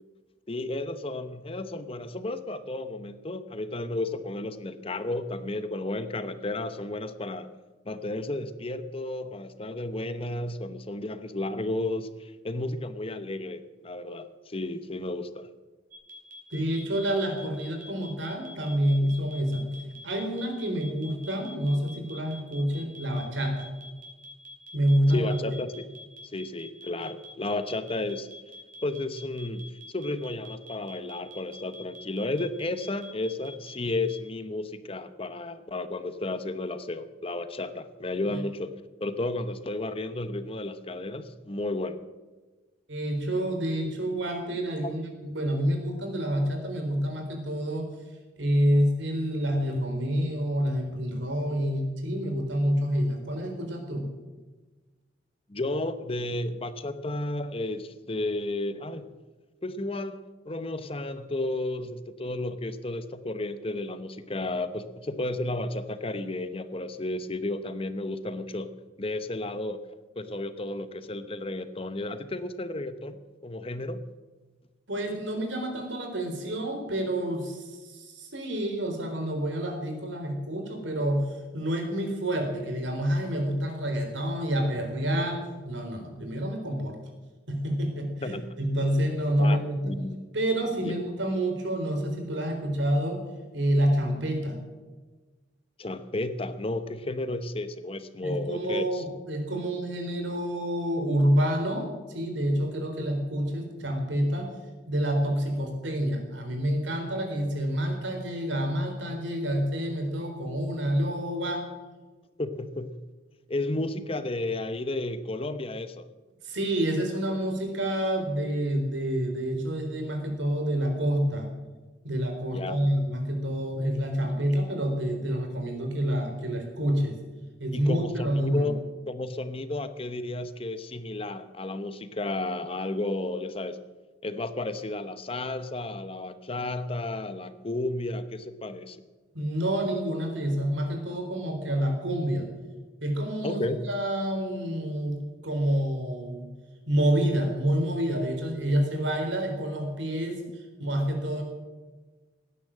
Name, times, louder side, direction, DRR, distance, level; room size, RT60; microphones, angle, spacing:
voice 1, 0.5-7.5 7.9-15.5 25.1-25.7 26.3-28.3 28.8-38.7 39.0-42.0 55.5-59.1 59.6-68.7 69.0-69.8 70.2-74.0 87.7-87.8 88.2-88.4 89.4-90.2 90.8-90.9 95.8-99.0 112.4-113.0 113.5-116.1 122.5-122.8 127.7-128.8 129.1-133.8 134.2-139.0 143.4-143.8, left 2 dB, 30° left, 11 dB, 0.9 m, -33 dB
sound 1, 15.9-34.2, left 1 dB, 50° right, 4.9 m, -45 dB
voice 2, 16.5-19.7 20.0-23.7 24.7-25.6 42.9-47.9 48.4-54.1 74.9-87.0 87.5-90.0 90.3-93.2 93.5-94.6 98.2-104.5 104.9-111.6 116.4-121.5 122.0-127.2 127.6-128.7 139.3-142.5 143.0-146.5 146.9-150.4 150.8-151.4, equal, 85° right, 4 dB, 4.0 m, -28 dB
18.0 x 10.0 x 7.6 m, 1.3 s
head